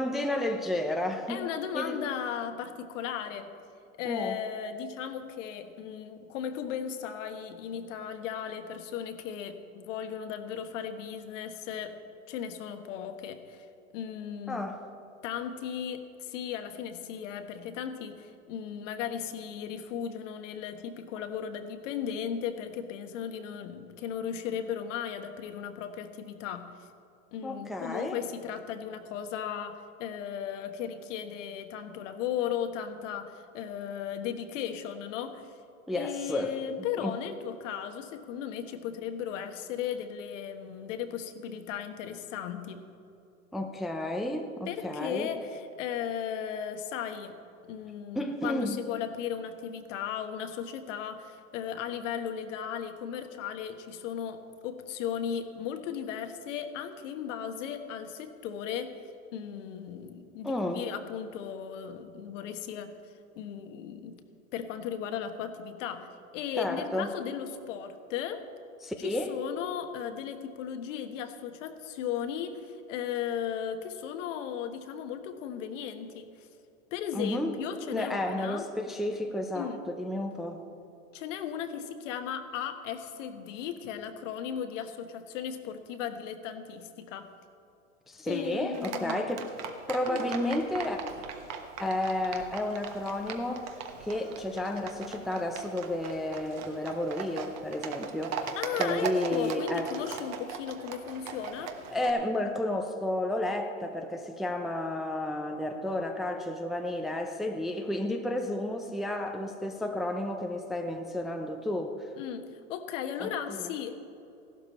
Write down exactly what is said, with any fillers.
Domandina leggera. È una domanda particolare. Eh, diciamo che mh, come tu ben sai, in Italia le persone che vogliono davvero fare business ce ne sono poche. Mm, Ah, tanti sì, alla fine sì, eh, perché tanti mm, magari si rifugiano nel tipico lavoro da dipendente perché pensano di non- che non riuscirebbero mai ad aprire una propria attività. Mm, ok. Comunque si tratta di una cosa eh, che richiede tanto lavoro, tanta eh, dedication, no? Yes. E però nel tuo caso, secondo me, ci potrebbero essere delle, delle possibilità interessanti. Ok, ok. Perché, eh, sai, mh, quando si vuole aprire un'attività o una società, eh, a livello legale e commerciale ci sono opzioni molto diverse anche in base al settore, mh, di cui Mm, appunto vorresti, mh, per quanto riguarda la tua attività. E nel caso certo. dello sport ci Sì. sono eh, delle tipologie di associazioni eh, che sono, diciamo, molto convenienti. Per esempio, Mhm. ce Ne- n'è Eh, nello una, specifico, esatto, mm, dimmi un po'. ce n'è una che si chiama A S D, che è l'acronimo di Associazione Sportiva Dilettantistica. Sì, ok, E che probabilmente è, è un acronimo che c'è già nella società adesso dove, dove lavoro io, per esempio. ah, ecco, Quindi quindi ecco. conosci un pochino come funziona? Eh, beh, conosco, l'ho letta perché si chiama Dertona Calcio Giovanile A S D e quindi presumo sia lo stesso acronimo che mi stai menzionando tu. Mm, ok, allora Ok. sì.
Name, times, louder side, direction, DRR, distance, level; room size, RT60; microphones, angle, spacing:
voice 1, 0.0-1.5 1.7-2.0 4.0-4.4 14.5-14.8 27.4-28.2 35.9-36.5 37.0-37.1 43.5-45.3 48.1-48.8 60.4-60.8 66.5-67.1 68.8-69.3 77.1-77.6 77.9-80.6 88.1-89.5 89.9-91.0 91.8-93.7 94.0-99.9 101.9-112.1 113.2-113.7, left 1 dB, ahead, 3 dB, 0.6 m, -32 dB
voice 2, 1.3-3.5 4.0-12.0 12.3-13.7 13.9-14.7 15.2-26.7 27.3-35.5 35.9-42.8 44.7-47.4 47.7-59.0 59.3-62.9 63.3-64.2 64.5-68.4 69.0-76.5 76.9-78.7 79.5-79.8 81.1-87.3 88.3-89.4 90.1-90.3 98.6-101.8 112.2-114.0, left 8 dB, 60° left, 7 dB, 1.3 m, -36 dB
Livestock farm animals working animals, 88.7-102.1, right 6 dB, 40° right, 1.3 m, -39 dB
15.0 x 12.0 x 4.3 m, 2.8 s
hypercardioid pair, 115°, 41 cm